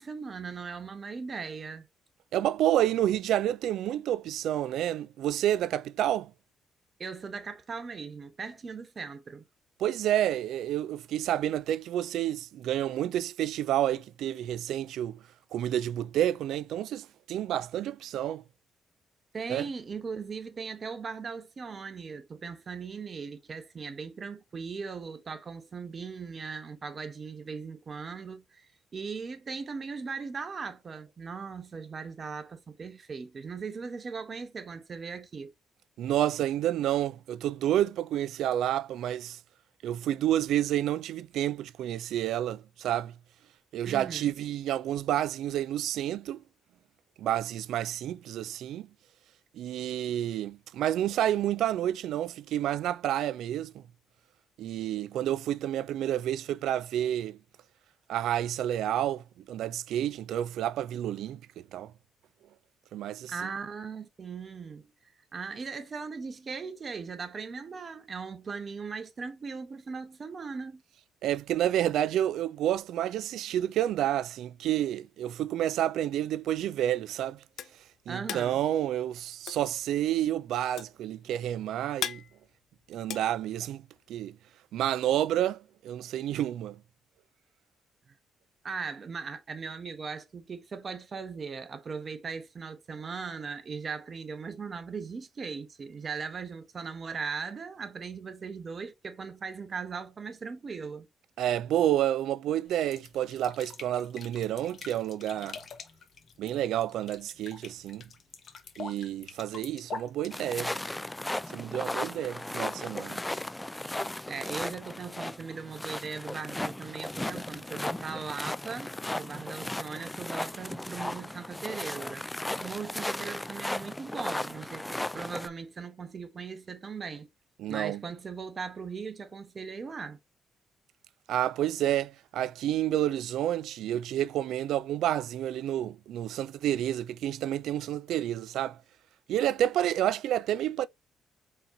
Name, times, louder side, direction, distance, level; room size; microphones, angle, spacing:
voice 1, 0.0-1.9 7.0-9.4 19.3-35.5 43.8-44.3 63.3-64.9 65.3-70.8 78.1-78.6 88.6-101.1 114.3-127.3 127.7-130.2, right 5 dB, 40° right, 1.0 m, -39 dB
voice 2, 2.3-6.3 9.8-15.2 15.5-18.4 19.5-19.7 36.0-39.4 39.8-43.1 43.7-46.4 47.2-48.9 49.5-53.8 54.6-57.4 58.1-61.9 62.9-63.3 71.2-77.4 78.1-82.2 82.9-83.8 84.1-84.4 84.7-86.8 101.4-105.6 106.4-108.0 108.8-110.7 111.5-113.2 127.6-128.0 131.3-138.8 139.3-140.9, right 12 dB, 80° right, 0.3 m, -29 dB
sound 1, 76.9-84.1, left 10 dB, 70° left, 0.5 m, -40 dB
sound 2, 102.7-110.9, left 5 dB, 50° left, 1.2 m, -46 dB
sound 3, 110.3-125.5, left 1 dB, 10° left, 0.4 m, -36 dB
4.4 x 3.9 x 2.7 m
cardioid pair, 90°, 0 cm